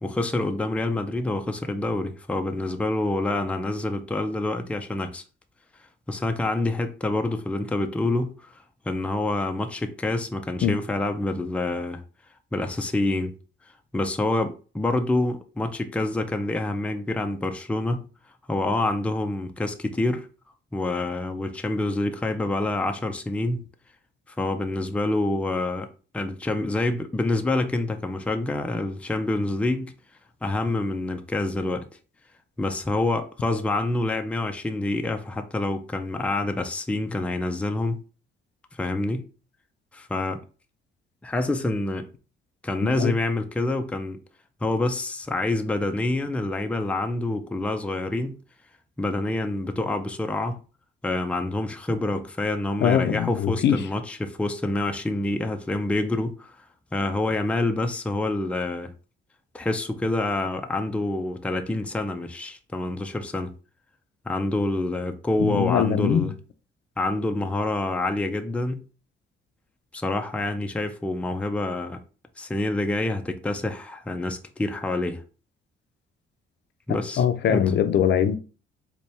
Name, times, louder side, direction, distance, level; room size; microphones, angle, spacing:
voice 1, 0.0-5.2 6.1-8.5 8.9-12.0 12.5-13.3 13.9-18.1 18.5-20.3 20.7-23.6 24.4-25.9 26.1-29.9 30.4-31.9 32.6-38.0 38.7-39.3 39.9-40.4 41.2-42.1 42.6-44.2 44.6-48.4 49.0-50.6 51.0-56.5 56.9-58.9 59.5-63.5 64.3-66.3 67.0-68.8 69.9-72.0 72.4-75.2 76.9-77.6, left 2 dB, 5° left, 0.4 m, -27 dB
voice 2, 42.8-43.1 52.8-53.8 65.4-66.3 77.2-78.4, left 9 dB, 60° left, 0.5 m, -22 dB
4.2 x 2.2 x 3.3 m
cardioid pair, 90°, 20 cm